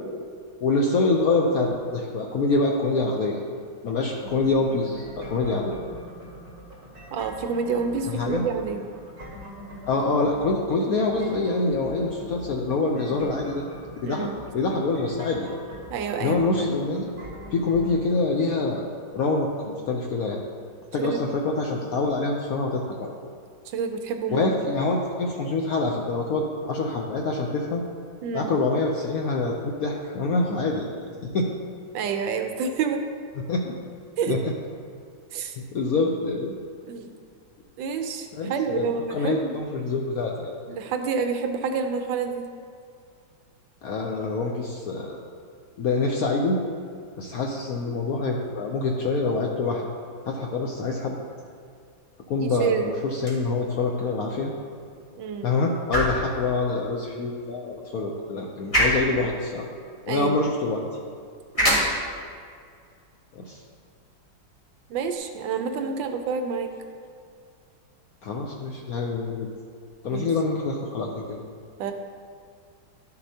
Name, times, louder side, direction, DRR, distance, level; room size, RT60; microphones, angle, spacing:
voice 1, 0.6-3.4 3.8-5.8 8.1-8.4 9.9-13.6 14.0-14.3 14.5-15.5 16.2-17.1 17.5-18.8 19.1-20.4 20.9-23.1 24.3-27.8 28.3-31.5 33.5-33.7 34.3-34.5 35.7-36.6 38.3-40.6 43.8-45.2 45.8-46.6 47.2-49.8 50.3-51.2 52.3-54.5 55.4-59.7 60.1-60.8 63.3-63.6 68.2-69.5 70.0-71.4, left 3 dB, 70° left, 0 dB, 0.9 m, -25 dB
sound 1, 4.2-18.0, equal, 50° right, 2.4 m, -43 dB
voice 2, 7.1-8.8 14.1-14.4 15.9-16.7 21.0-21.2 23.7-24.5 28.2-28.5 31.9-33.0 34.2-34.4 35.3-35.6 36.9-37.1 37.8-39.6 40.7-42.5 52.4-52.9 55.2-55.5 60.1-60.4 61.6-62.0 64.9-66.7 70.1-70.3 71.8-71.9, right 6 dB, 75° right, 6 dB, 1.3 m, -28 dB
sound 2, 53.1-65.2, equal, 20° left, 1.8 m, -31 dB
11.5 x 6.7 x 2.8 m, 2.2 s
omnidirectional pair, 2.1 m